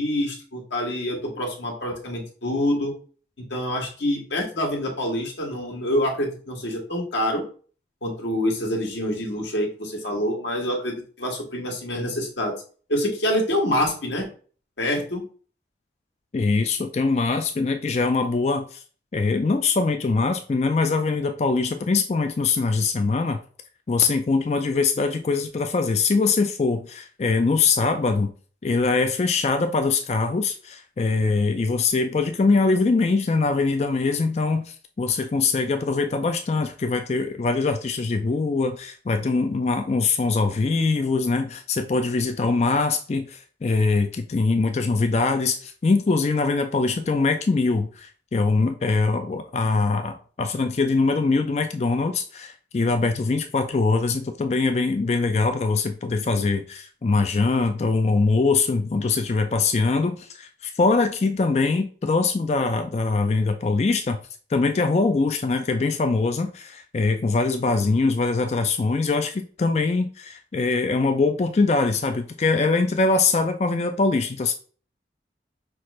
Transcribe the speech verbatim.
turístico, tá ali, eu tô próximo a praticamente tudo. Então, eu acho que perto da Avenida Paulista, não, eu acredito que não seja tão caro quanto essas regiões de luxo aí que você falou, mas eu acredito que vai suprir assim minhas necessidades. Eu sei que ali tem o MASP, né? Perto. Isso, tem o MASP, né, que já é uma boa, é, não somente o MASP, né, mas a Avenida Paulista, principalmente nos finais de semana, você encontra uma diversidade de coisas para fazer. Se você for é, no sábado, ela é fechada para os carros, é, e você pode caminhar livremente, né, na avenida mesmo, então você consegue aproveitar bastante, porque vai ter vários artistas de rua, vai ter um- uma- uns sons ao vivo, né? Você pode visitar o MASP, é, que tem muitas novidades. Inclusive, na Avenida Paulista tem o Mac Mill, que é, o- é o- a, a franquia de número mil do McDonald's, que é aberto vinte e quatro horas, então também é bem, bem legal para você poder fazer uma janta, um almoço, enquanto você estiver passeando. Fora aqui também, próximo da, da Avenida Paulista, também tem a Rua Augusta, né, que é bem famosa, é, com vários barzinhos, várias atrações. Eu acho que também é, é uma boa oportunidade, sabe? Porque ela é entrelaçada com a Avenida Paulista. Então,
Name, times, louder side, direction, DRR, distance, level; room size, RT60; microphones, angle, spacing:
voice 1, 0.0-2.9 3.5-7.4 8.0-12.5 12.9-14.3 14.8-15.2, left 1 dB, 85° left, 0 dB, 1.3 m, -26 dB
voice 2, 16.3-18.8 19.1-23.4 23.9-28.3 28.6-64.2 64.5-74.5, left 3 dB, 35° left, 7 dB, 0.3 m, -23 dB
5.8 x 2.5 x 3.1 m, 0.41 s
head